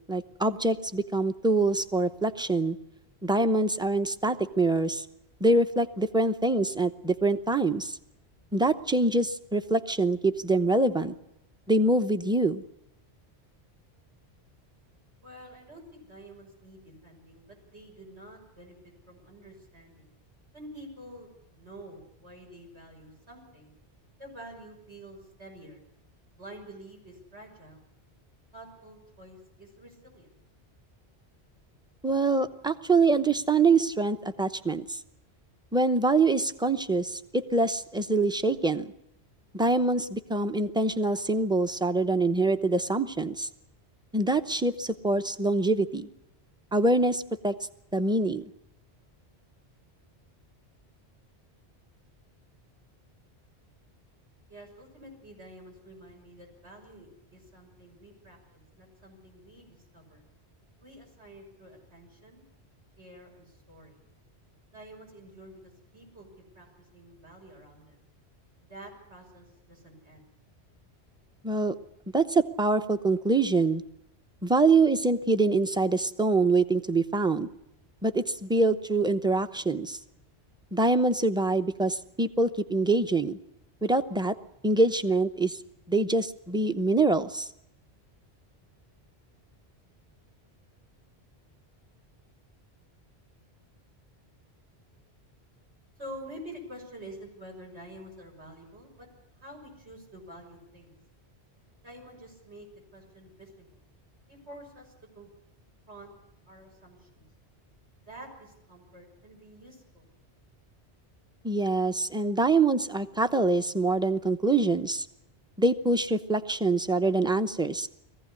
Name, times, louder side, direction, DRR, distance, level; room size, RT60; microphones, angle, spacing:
voice 1, 0.1-2.8 3.2-5.1 5.4-7.9 8.5-11.1 11.7-12.6 32.0-35.0 35.7-38.9 39.5-43.5 44.1-46.1 46.7-47.5 47.9-48.5 71.4-71.7 72.1-73.8 74.4-77.5 78.0-80.0 80.7-83.4 83.8-84.3 84.6-85.6 85.9-87.5 111.4-115.1 115.6-117.9, right 2 dB, 5° right, 9 dB, 0.7 m, -25 dB
voice 2, 15.2-20.1 20.5-23.7 24.2-25.8 26.3-27.8 28.5-30.3 54.5-59.7 59.9-60.2 60.8-62.4 63.0-64.0 64.7-66.3 66.5-66.7 66.9-68.0 68.6-70.3 96.0-99.1 99.4-100.9 101.8-102.7 102.9-103.8 104.3-105.3 105.9-106.1 106.5-107.2 108.0-110.1, right 1 dB, 85° right, -1 dB, 6.7 m, -48 dB
20.5 x 15.5 x 9.7 m, 0.82 s
omnidirectional pair, 1.1 m